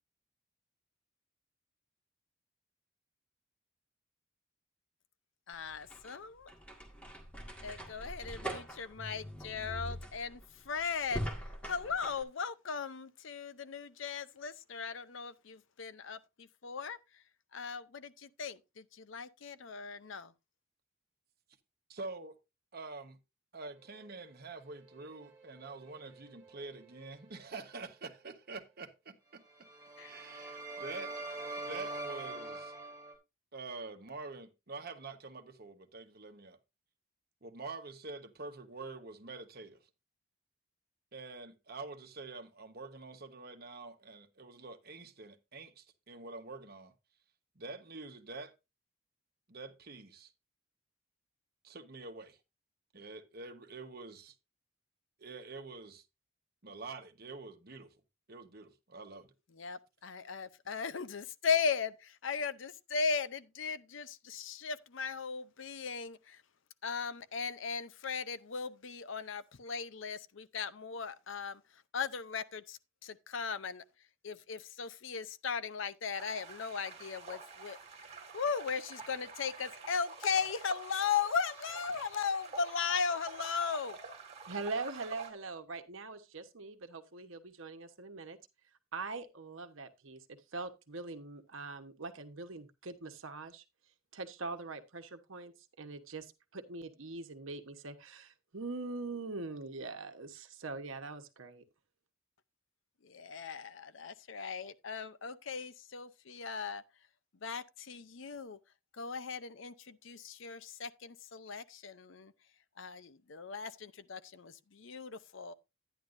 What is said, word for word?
Awesome. And go ahead and mute your mic, Gerald. And Fred, hello, welcome to the New Jazz Listener. I don't know if you've been up before. Uh, what did you think? Did you like it or no? So um, I came in halfway through, and I was wondering if you can play it again. that that was uh, Marvin. No, I have not come up before, but thank you for letting me up. Well, Marvin said the perfect word was meditative. And I would just say I'm I'm working on something right now, and it was a little angst in it, angst in what I'm working on. That music, that that piece took me away. It it, it was it, it was melodic. It was beautiful. It was beautiful. I loved it. Yep, I, I I understand. I understand. It did just shift my whole being. Um, and, and Fred, it will be on our playlist. We've got more um, other records to come. And if if Sophia is starting like that, I have no idea what's, what, woo, where she's going to take us. L K, hello, hello, hello. Belial, hello. Hello, hello, hello. Right now it's just me, but hopefully he'll be joining us in a minute. I love that piece. It felt really um, like a really good massage, touched all the right pressure points, and it just put me at ease and made me say, hmm, yes. So yeah, that was great. Yeah, that's right. Um, okay, Sophia, back to you. Go ahead and introduce your second selection. Uh, the last introduction was beautiful.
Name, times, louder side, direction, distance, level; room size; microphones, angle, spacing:
voice 1, 5.5-6.5 7.6-17.2 17.5-20.3 30.0-30.1 59.5-66.4 66.8-73.8 74.2-77.8 78.3-84.0 103.0-106.8 107.4-108.6 108.9-112.3 112.8-115.5, left 5 dB, 65° left, 0.6 m, -37 dB
sound 1, 5.5-12.2, equal, 5° left, 1.8 m, -43 dB
voice 2, 21.9-22.4 22.7-23.2 23.5-29.4 30.0-31.1 31.7-32.7 33.5-36.6 37.4-39.8 41.1-46.9 47.5-48.5 49.5-50.3 51.6-52.4 52.9-54.3 55.2-56.0 56.6-57.9 58.3-59.3, right 3 dB, 50° right, 1.2 m, -46 dB
sound 2, 24.8-26.6 27.0-27.2 29.4-33.1, right 2 dB, 15° right, 3.2 m, -44 dB
sound 3, 76.1-85.3, right 5 dB, 30° right, 2.1 m, -49 dB
voice 3, 84.5-88.4 88.9-90.2 90.5-93.6 94.1-101.6, right 3 dB, 70° right, 1.1 m, -42 dB
11.0 x 10.0 x 2.6 m
head